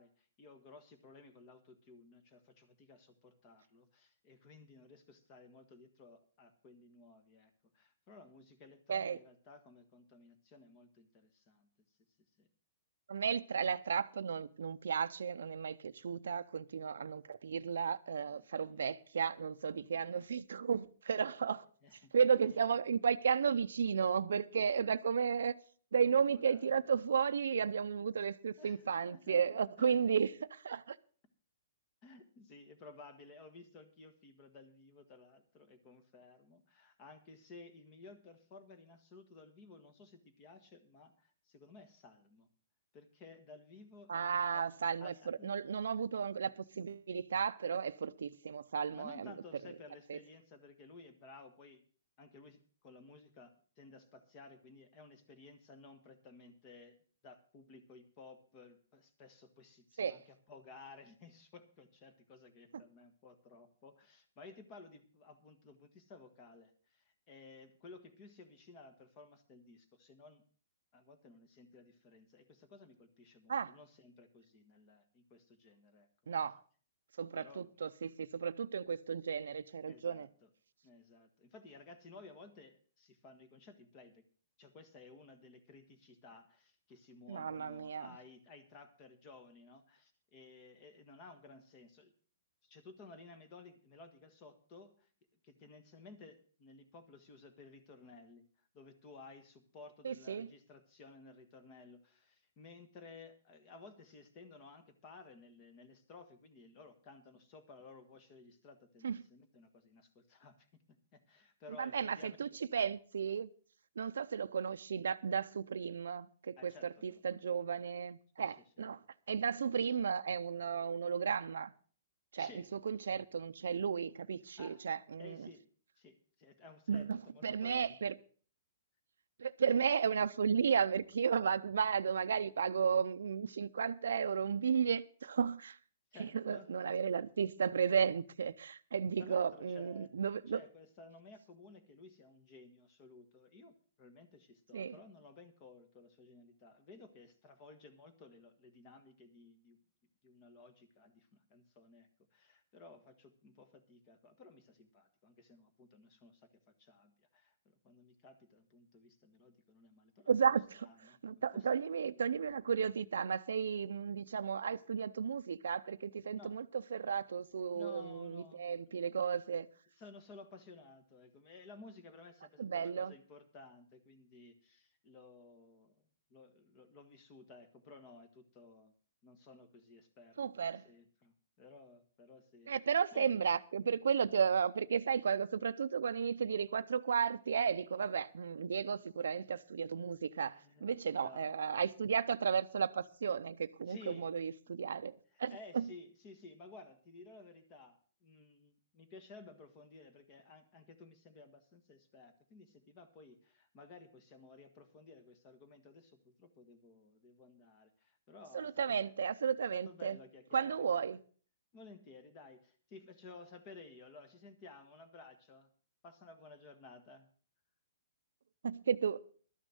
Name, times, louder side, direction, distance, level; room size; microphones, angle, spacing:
voice 1, 0.0-11.7 12.4-12.5 18.2-18.9 19.7-20.3 21.8-22.2 22.4-22.7 26.1-26.7 28.6-30.1 32.0-42.5 42.9-45.6 46.0-46.1 48.9-51.8 52.2-56.9 57.2-70.4 70.9-76.1 77.3-77.7 79.9-80.5 80.8-84.2 84.6-92.1 92.6-95.1 95.4-98.4 98.7-110.7 111.1-112.4 116.6-117.4 118.4-118.5 122.4-122.7 124.6-124.8 125.2-125.7 126.0-128.0 136.1-136.7 139.2-140.1 140.5-149.8 150.2-156.5 156.8-160.3 160.8-161.7 166.3-166.6 167.7-168.6 170.0-176.0 176.3-178.9 179.2-182.7 183.1-183.3 190.5-191.5 193.8-194.3 194.7-194.8 195.3-209.1 209.7-211.0 211.7-215.7 216.0-217.3, left 3 dB, 25° left, 1.4 m, -56 dB
voice 2, 13.1-21.6 22.1-25.6 25.9-31.0 44.1-49.3 50.1-50.2 60.0-60.2 73.5-73.7 76.3-76.6 77.2-80.3 87.3-88.1 100.0-100.5 109.0-109.2 111.8-113.5 114.0-119.0 119.3-121.7 122.3-125.5 126.9-128.1 129.4-135.8 136.2-140.6 144.7-145.0 160.3-160.9 161.2-169.7 172.6-173.1 180.4-180.8 182.7-195.9 208.5-210.2 210.5-211.2 218.6-219.2, right 7 dB, 85° right, 0.5 m, -34 dB
12.5 x 6.3 x 7.8 m
hypercardioid pair, 170°, 0 cm